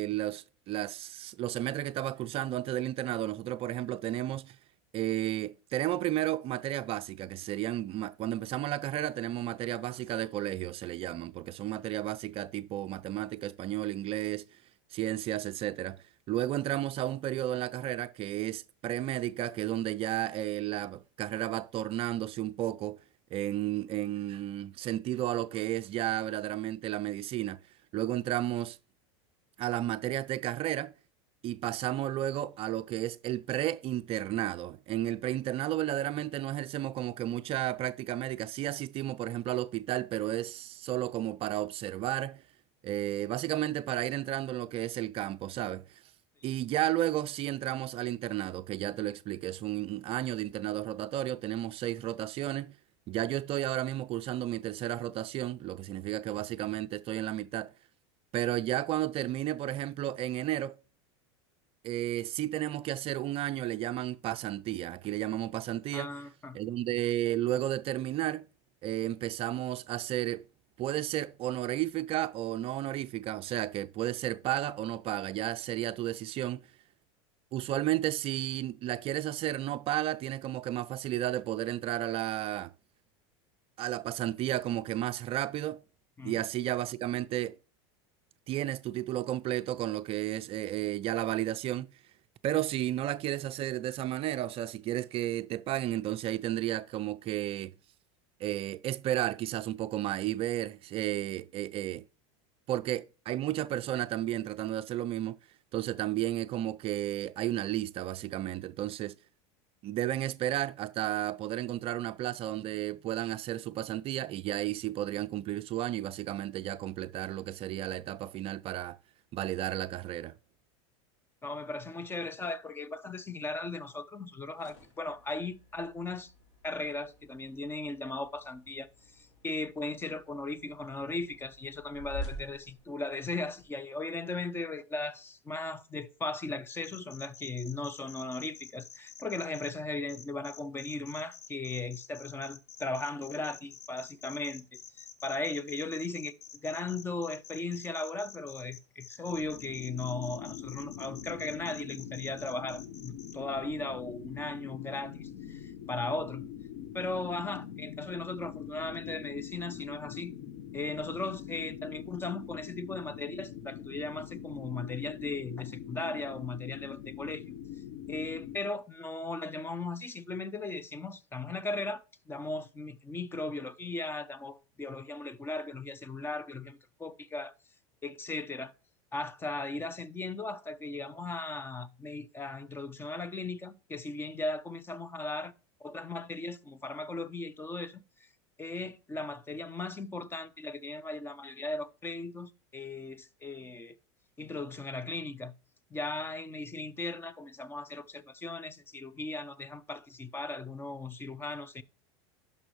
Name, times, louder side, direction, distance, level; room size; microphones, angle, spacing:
voice 1, 0.0-4.6 4.9-14.6 14.9-23.0 23.3-27.6 27.9-28.8 29.6-30.9 31.4-42.4 42.8-46.0 46.4-52.8 53.1-57.7 58.3-60.8 61.8-66.2 66.5-68.4 68.8-70.4 70.8-76.6 77.5-82.7 83.8-85.8 86.2-87.6 88.5-91.9 92.4-97.7 98.4-102.1 102.7-105.4 105.7-109.1 109.8-119.0 119.3-120.3, right 13 dB, 40° right, 0.4 m, -33 dB
voice 2, 65.9-66.6 86.2-86.4 121.4-126.3 126.6-128.9 129.1-156.4 156.9-160.4 160.7-167.4 168.1-177.5 178.0-178.7 179.1-185.5 185.8-188.3 188.6-194.0 194.4-195.5 195.9-201.8, left 2 dB, 15° left, 0.7 m, -37 dB
sound 1, 124.5-133.6, equal, 90° left, 2.4 m, -48 dB
sound 2, 136.7-139.7 140.1-153.3, left 8 dB, 50° left, 1.4 m, -49 dB
sound 3, 149.3-168.6, left 10 dB, 65° left, 1.0 m, -43 dB
11.5 x 5.4 x 3.1 m
supercardioid pair, 115°, 15 cm